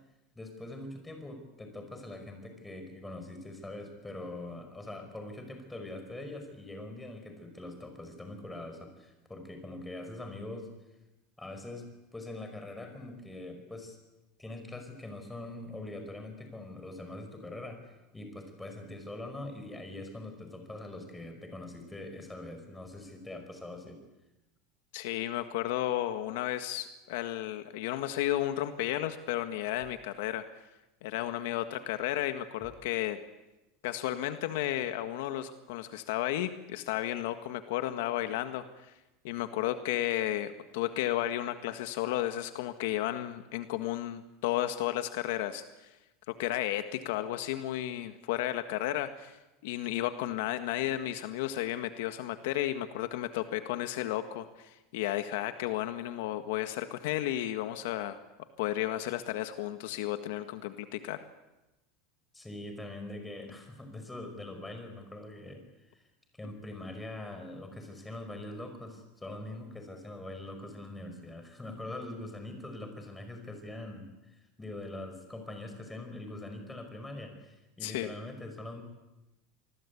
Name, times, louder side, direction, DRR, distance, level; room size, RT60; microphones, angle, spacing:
voice 1, 0.4-10.7 11.4-14.0 14.4-24.0 62.3-66.0 66.3-78.8, left 2 dB, 5° left, 5 dB, 5.2 m, -43 dB
voice 2, 24.9-30.6 31.0-33.2 33.8-38.9 39.2-45.9 46.3-49.3 49.6-58.2 58.6-61.2 77.8-78.1, left 13 dB, 75° left, 9 dB, 1.6 m, -33 dB
27.0 x 20.5 x 8.5 m, 1.0 s
supercardioid pair, 150°, 0 cm